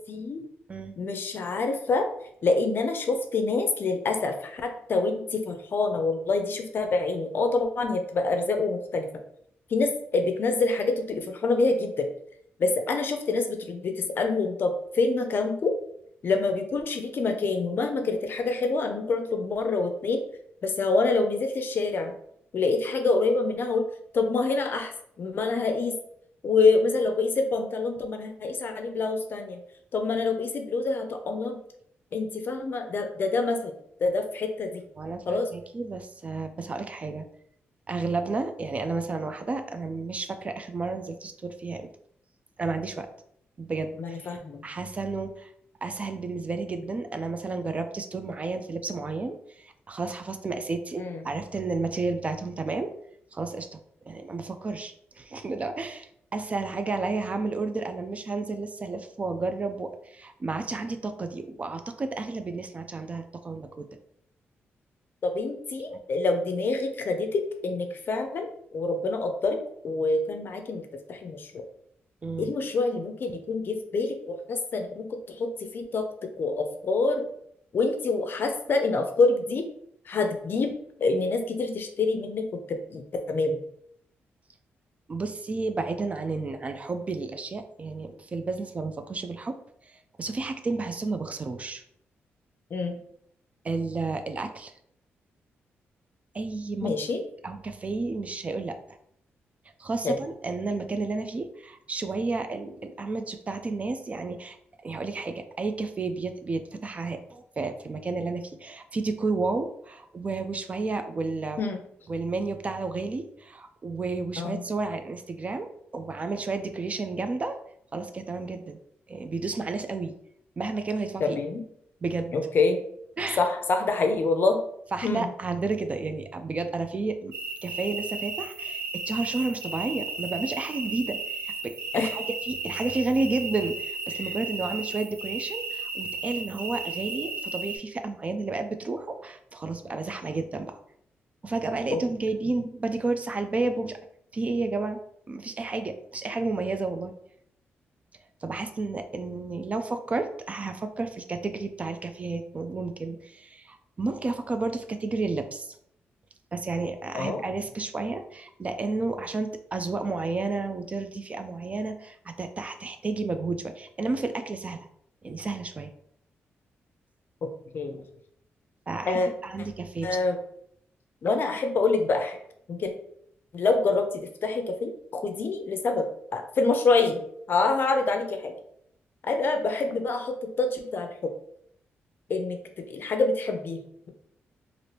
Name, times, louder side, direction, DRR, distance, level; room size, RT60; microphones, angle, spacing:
voice 1, 0.1-0.4 1.0-2.1 2.4-9.1 9.7-12.1 12.6-15.7 16.2-20.2 20.6-22.1 22.5-23.9 24.1-24.9 25.2-25.9 26.4-29.6 29.9-31.6 32.1-33.7 34.0-34.8 35.3-35.5 44.0-44.6 51.0-51.2 65.2-68.5 68.7-69.6 69.8-70.8 71.1-71.6 72.4-76.1 76.4-77.3 77.7-79.7 80.1-80.7 81.0-83.0 83.3-83.6 92.7-92.9 96.8-97.2 100.0-100.1 111.6-111.8 114.4-114.6 121.2-121.6 122.3-122.8 123.4-124.6 125.0-125.3 131.9-132.1 141.9-142.0 157.1-157.4 167.4-168.0 169.1-169.3 170.0-170.4 171.2-172.4 172.7-172.9 173.5-176.1 176.3-177.2 177.5-178.5 179.2-181.3 182.3-182.6 182.9-184.1, left 3 dB, 50° left, 6 dB, 0.5 m, -26 dB
voice 2, 35.0-37.3 37.9-41.9 42.6-43.1 43.6-45.5 45.8-52.9 53.3-53.8 54.1-63.9 72.2-72.5 85.1-89.6 89.9-91.8 93.6-94.7 96.3-96.9 97.4-99.0 99.8-104.6 104.8-111.6 112.1-115.7 115.9-117.6 117.9-118.8 119.1-120.1 120.6-121.4 122.0-122.4 123.2-123.4 124.9-127.3 127.6-140.8 141.4-144.0 144.3-145.0 145.3-147.1 148.4-155.8 156.5-164.9 165.2-165.9 168.9-170.1, right 3 dB, 30° right, 7 dB, 0.3 m, -31 dB
sound 1, 127.3-137.8, right 3 dB, 70° right, 0.7 m, -34 dB
2.7 x 2.5 x 3.2 m, 0.71 s
cardioid pair, 105°, 4 cm